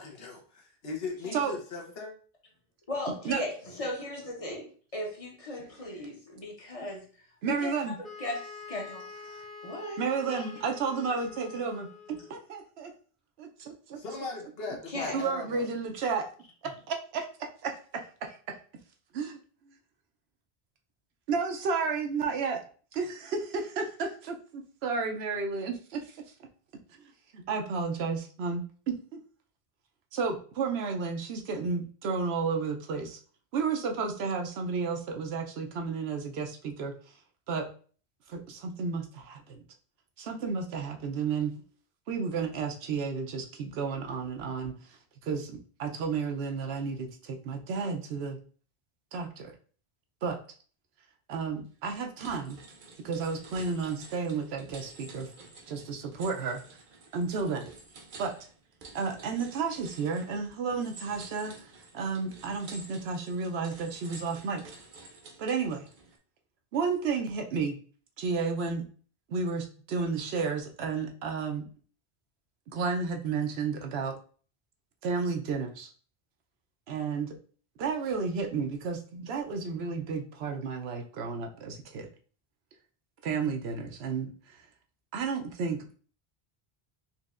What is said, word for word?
I know. Is it me So, to seven thirty? Well, no, okay, so here's the thing. If you could please, because we Mary just have Lynn, a guest schedule. What? Mary Lynn, I told them I would take it over. Somebody grab the mic. You Can't. weren't reading the chat. No, sorry, not yet. Sorry, Mary Lynn. I apologize, hon. So poor Mary Lynn, she's getting thrown all over the place. We were supposed to have somebody else that was actually coming in as a guest speaker, but for something must have happened. Something must have happened, and then we were going to ask G A to just keep going on and on because I told Mary Lynn that I needed to take my dad to the doctor, but um, I have time because I was planning on staying with that guest speaker just to support her until then. But uh, and Natasha's here, and hello, Natasha. Um, I don't think Natasha realized that she was off mic. But anyway, one thing hit me, G A, when we were doing the shares, and um, Glenn had mentioned about family dinners. And that really hit me because that was a really big part of my life growing up as a kid. Family dinners. And I don't think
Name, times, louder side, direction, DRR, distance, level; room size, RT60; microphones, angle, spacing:
voice 1, 0.0-2.1 14.0-15.6, left 4 dB, 75° left, 0 dB, 1.1 m, -39 dB
voice 2, 2.9-7.0 7.5-7.9 8.2-10.5 11.0-11.1 14.9-15.2, left 1 dB, 35° left, 0 dB, 0.9 m, -37 dB
voice 3, 7.4-7.9 10.0-11.9 12.3-12.9 13.4-14.0 15.1-16.3 16.9-18.6 19.1-19.4 19.7-19.8 21.3-22.6 22.9-26.2 27.3-29.2 30.1-33.2 33.5-36.9 37.5-37.7 38.3-39.6 40.2-41.5 42.1-44.7 45.2-48.4 49.1-49.5 50.2-50.4 51.3-52.6 53.0-55.3 55.7-56.6 57.1-57.7 58.2-58.3 58.9-64.6 65.4-65.9 66.7-67.8 68.2-68.8 69.3-71.7 72.7-74.2 75.0-75.9 76.9-77.3 77.8-82.1 83.2-84.6 85.1-86.0, right 5 dB, 85° right, 4 dB, 0.9 m, -32 dB
sound 1, 8.0-12.4, left 4 dB, ahead, 0.5 m, -46 dB
sound 2, 51.6-51.8 52.2-66.2, right 3 dB, 55° right, 0.8 m, -50 dB
4.2 x 3.0 x 2.4 m, 0.42 s
omnidirectional pair, 1.0 m